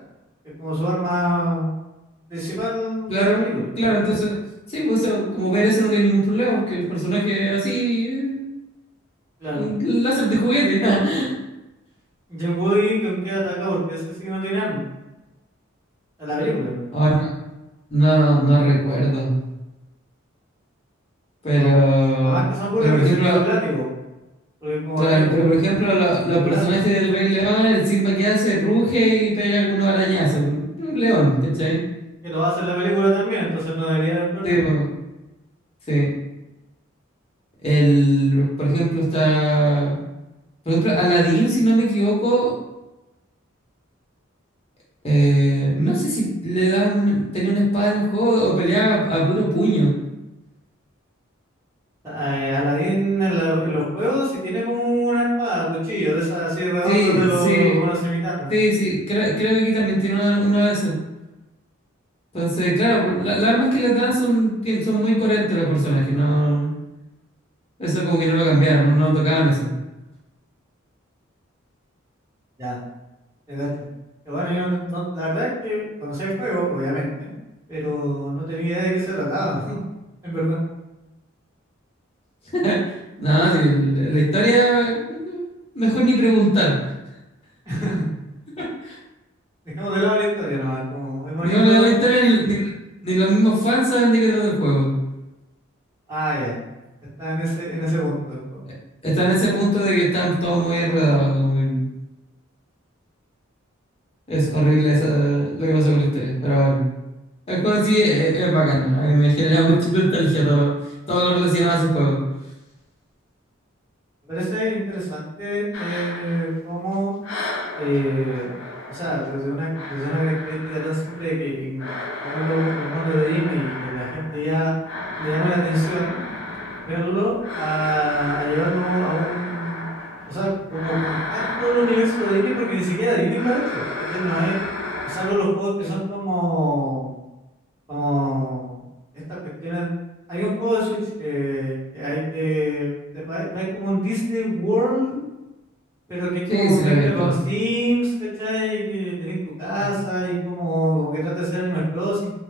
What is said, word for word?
Que como su arma principal. Claro, claro, entonces, sí, pues como ver eso no tiene ningún problema, porque el personaje así. Claro. Láser de juguete. Yo voy que queda atacado porque ese sí que no tiene arma. A la película. Ahora, no, no recuerdo. Pero. Ah, que por ejemplo. Claro, pero por ejemplo, los lo personajes del Rey León, el Simba que hace, ruge y pega algunos arañazos. Un león, ¿cachai? Que lo va a hacer la película también, entonces no debería haber problema. Sí, sí. El, por ejemplo, está. Por ejemplo, Aladdin, si no me equivoco, eh, no sé si le dan, tenía una espada en el juego o peleaba a puro puño. Eh, Aladdin en, la- en los juegos sí tiene como una espada, un cuchillo, de esas así redondas de Sí, los sí, una cimitarra. sí, sí, creo, creo que aquí también tiene una, una de esas. Entonces, claro, la- las armas que le dan son, tien- son muy coherentes los personajes, no, eso como que no lo cambiaron, no, no tocaban eso. Ya, exacto. Pero bueno, yo no, no- la verdad es que conocí el juego, obviamente, pero no tenía idea de qué se trataba, en verdad. No, sí, la la historia, mejor ni preguntar. Dejamos de lado la historia nomás, como es Ni habla de la bonito. historia ni, ni- ni los mismos fans saben de qué trata el juego. Ah, ya, está en ese, en ese punto del juego. Está en ese punto de que están todos muy enredados. como que Es horrible esa, lo que pasa con la historia. Pero bueno, el juego sí es, es bacán. A mí me genera mucha nostalgia todo, todo lo relacionado a ese juego. Me parece interesante eh, cómo, eh, o sea, desde una, desde una característica tan simple de que en el mundo, el mundo de Disney y que la gente ya le llama la atención verlo a, a llevarlo a un, o sea, como contar todo el universo de Disney porque ni siquiera Disney lo ha hecho, ¿cachai? No es, salvo los juegos que son como, como estas cuestiones. Hay un juego de Switch eh, que hay que, te pa- hay como un Disney World, pero que es Sí, como sí lo he mezcla con visto. Sims, ¿cachai? Que tenés tu casa y como, como que trata de ser Animal Crossing.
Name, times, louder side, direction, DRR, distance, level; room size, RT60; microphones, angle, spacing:
voice 1, 0.6-1.7 2.3-3.7 9.4-9.7 12.3-14.8 16.2-16.9 21.5-21.8 22.2-23.9 24.6-25.3 26.4-26.8 32.2-34.6 52.0-58.5 72.6-72.8 73.5-73.9 74.2-77.3 77.7-79.8 80.2-80.6 87.7-88.0 89.8-92.0 96.1-96.6 97.2-98.6 114.3-117.1 117.8-118.5 118.9-122.0 122.2-124.7 125.2-126.2 126.8-129.9 130.3-134.6 135.0-137.2 137.9-138.8 139.3-139.9 140.3-145.2 146.1-152.3, equal, 15° right, -10 dB, 1.1 m, -24 dB
voice 2, 3.1-3.4 3.8-4.4 4.7-8.4 9.5-11.3 16.9-17.3 17.9-19.3 21.4-22.4 22.8-23.4 25.0-31.8 34.4-35.0 35.9-36.1 37.6-40.0 40.6-42.5 45.0-49.9 56.8-57.8 58.5-60.9 62.3-66.7 67.8-69.7 82.5-82.8 83.2-85.5 85.7-86.8 88.6-89.0 91.4-92.7 93.0-94.9 99.0-101.9 104.3-106.8 107.5-110.7 111.1-112.2 135.8-136.0 146.5-147.3, right 1 dB, 30° left, -5 dB, 0.8 m, -19 dB
sound 1, 115.7-116.9 117.2-135.3, left 2 dB, 85° left, 0.5 m, -32 dB
2.2 x 2.1 x 3.2 m, 0.99 s
head